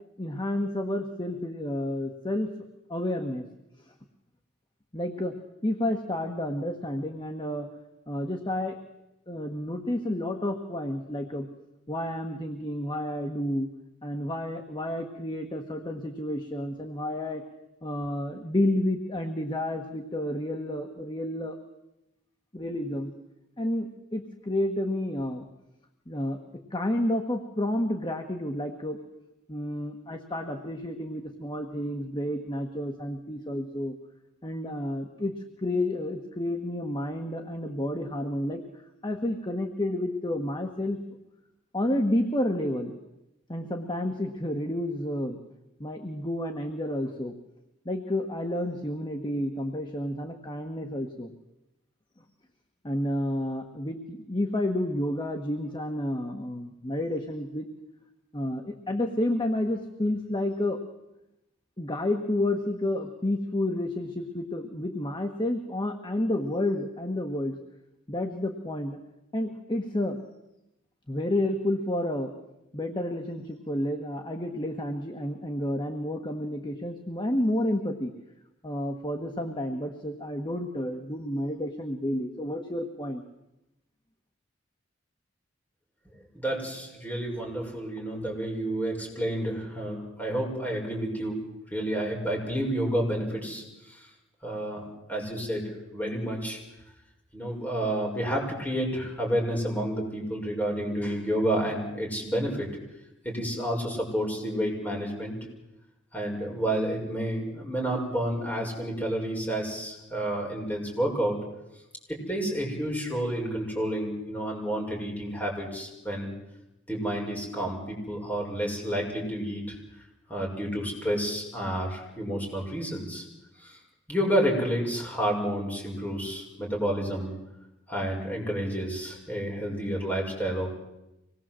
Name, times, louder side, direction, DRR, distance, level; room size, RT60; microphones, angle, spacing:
voice 1, 0.2-2.5 2.9-3.5 3.8-3.9 4.9-5.3 5.6-7.7 8.1-8.8 9.3-11.5 11.9-13.7 14.0-17.4 17.8-21.6 22.5-23.1 23.6-25.4 26.1-29.0 29.5-34.0 34.4-38.6 39.0-41.0 41.7-42.9 43.5-45.4 45.8-47.4 47.8-51.3 52.8-57.7 58.3-60.8 61.8-67.6 68.1-69.0 69.3-70.2 71.1-72.3 72.7-78.1 78.6-83.2, left 1 dB, 25° left, 4 dB, 1.5 m, -30 dB
voice 2, 86.3-94.1 94.4-96.6 97.3-102.7 103.2-105.4 106.1-111.4 112.1-116.3 116.9-119.8 120.3-123.2 123.6-123.8 124.1-127.4 127.9-130.7, right 1 dB, 10° left, -1 dB, 6.3 m, -30 dB
25.5 x 20.0 x 7.7 m, 0.91 s
head